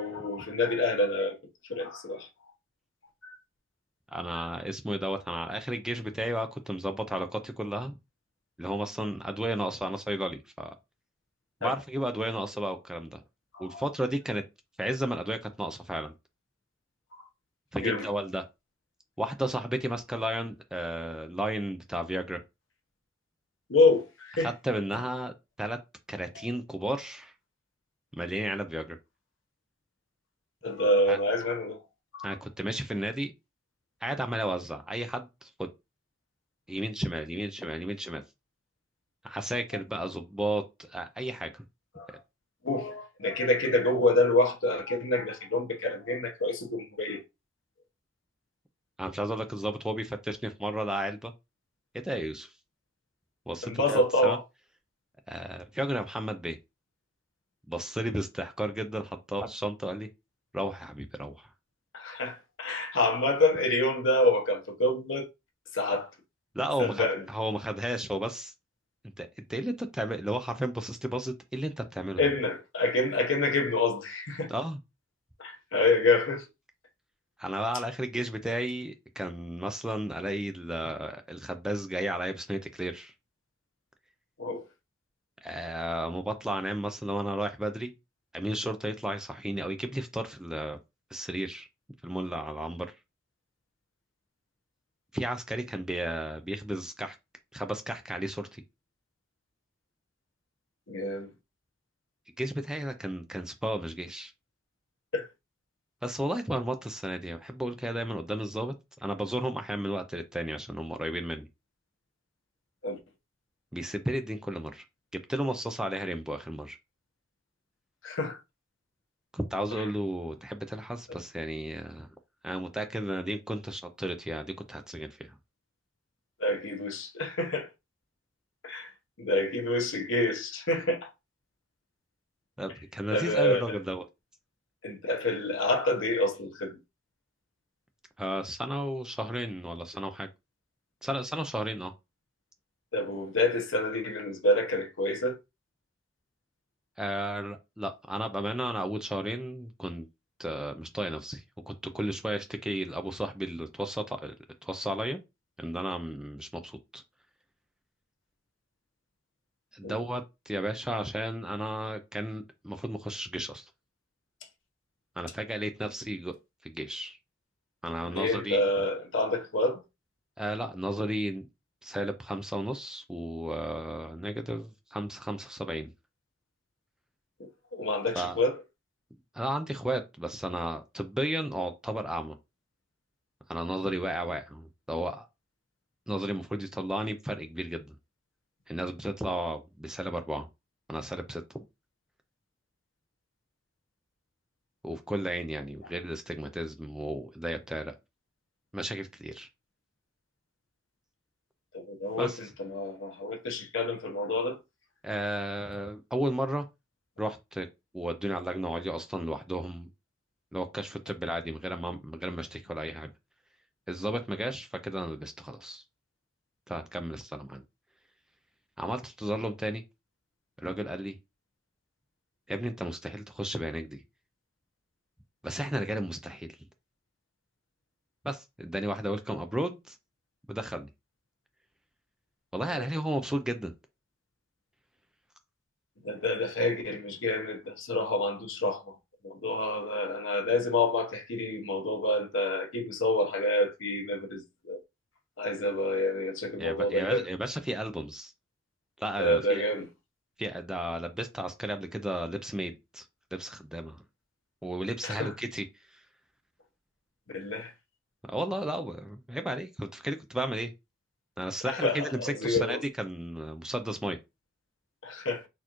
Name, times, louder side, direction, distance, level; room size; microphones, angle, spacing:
voice 1, 0.0-1.4 1.7-2.3 11.6-11.7 13.5-13.8 17.8-18.0 23.7-24.5 26.3-26.4 30.6-31.8 32.1-32.3 42.0-42.1 42.6-47.2 53.6-54.4 61.9-65.3 65.7-66.1 66.8-67.2 72.2-74.5 75.4-76.5 84.4-84.6 100.9-101.3 105.1-105.3 112.8-113.0 118.0-118.4 126.4-127.7 128.6-128.9 129.2-131.1 133.1-133.8 134.8-136.8 142.9-145.4 159.8-160.0 168.1-169.8 177.4-178.6 201.7-202.3 202.6-204.6 232.7-232.8 236.0-238.9 239.2-244.8 245.4-247.3 249.2-249.9 255.0-255.3 257.3-257.7 261.6-262.8 265.0-265.5, left 2 dB, 75° left, 0.9 m, -27 dB
voice 2, 4.1-8.0 8.6-10.7 11.6-13.2 13.6-14.4 14.8-16.1 17.7-18.4 19.2-22.4 24.4-25.3 25.6-25.8 26.1-27.3 28.2-29.0 31.1-31.2 32.2-33.3 34.0-35.7 36.7-38.2 39.2-41.6 49.0-51.3 51.9-52.5 53.5-54.4 55.3-56.6 57.7-60.1 60.5-61.5 66.5-68.5 69.2-72.3 74.5-74.8 77.4-83.1 85.4-87.9 88.3-90.8 91.1-91.7 92.0-92.9 95.1-97.2 97.5-98.6 102.4-104.3 106.0-108.7 109.0-111.5 113.7-114.8 115.3-116.8 119.3-122.1 122.4-125.3 132.6-134.1 138.2-140.3 141.0-141.9 147.0-150.1 150.4-151.4 151.9-154.3 154.6-155.2 155.6-157.0 159.7-163.6 165.2-166.3 166.6-167.2 167.8-168.6 170.4-171.5 171.8-175.9 178.2-178.4 179.3-182.3 183.5-185.3 186.1-187.9 188.7-190.5 190.9-191.6 194.8-197.9 198.7-199.5 202.2-202.4 205.0-206.6 207.2-207.7 207.9-209.9 210.5-213.1 213.9-215.8 216.7-217.6 218.8-219.8 220.6-221.2 222.5-224.0 225.4-226.5 228.2-230.0 230.5-230.9 232.5-233.7 246.6-248.3 249.0-249.6 250.4-253.0 253.3-254.0 254.6-255.6 258.3-260.7 261.4-264.2, right 1 dB, 5° right, 0.4 m, -33 dB
4.2 x 2.5 x 2.9 m
head